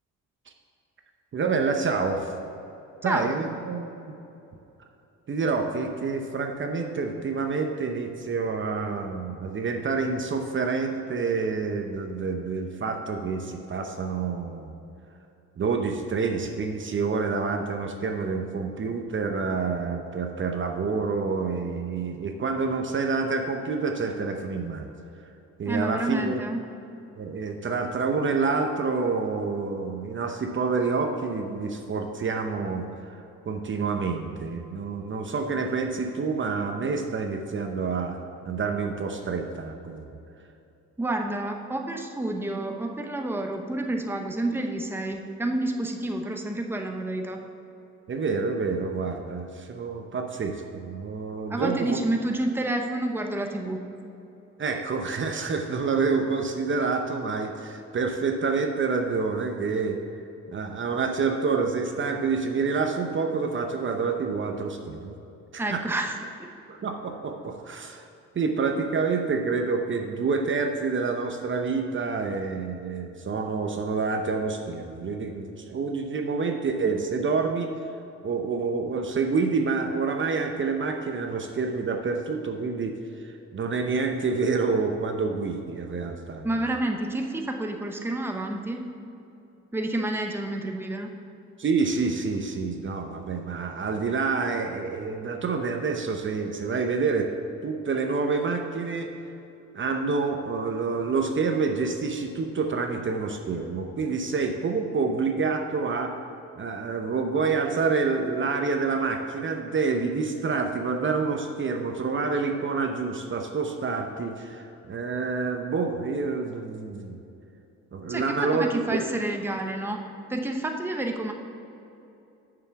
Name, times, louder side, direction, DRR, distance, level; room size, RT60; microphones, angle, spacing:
voice 1, 1.3-2.3 3.0-4.0 5.3-14.7 15.6-24.9 25.6-26.4 27.2-38.2 38.4-40.0 48.1-52.0 54.6-60.0 60.5-65.2 65.5-65.8 66.7-68.0 68.3-77.7 78.2-86.5 91.6-97.3 97.6-99.1 99.7-106.2 106.6-117.2 117.9-119.0, right 4 dB, 40° right, 4 dB, 0.7 m, -28 dB
voice 2, 25.6-26.6 41.0-47.4 51.5-53.8 65.6-66.5 86.4-88.9 89.7-91.1 118.1-120.0 120.3-121.3, right 1 dB, 5° right, 3 dB, 0.8 m, -29 dB
7.0 x 6.9 x 5.9 m, 2.8 s
cardioid pair, 90°, 30 cm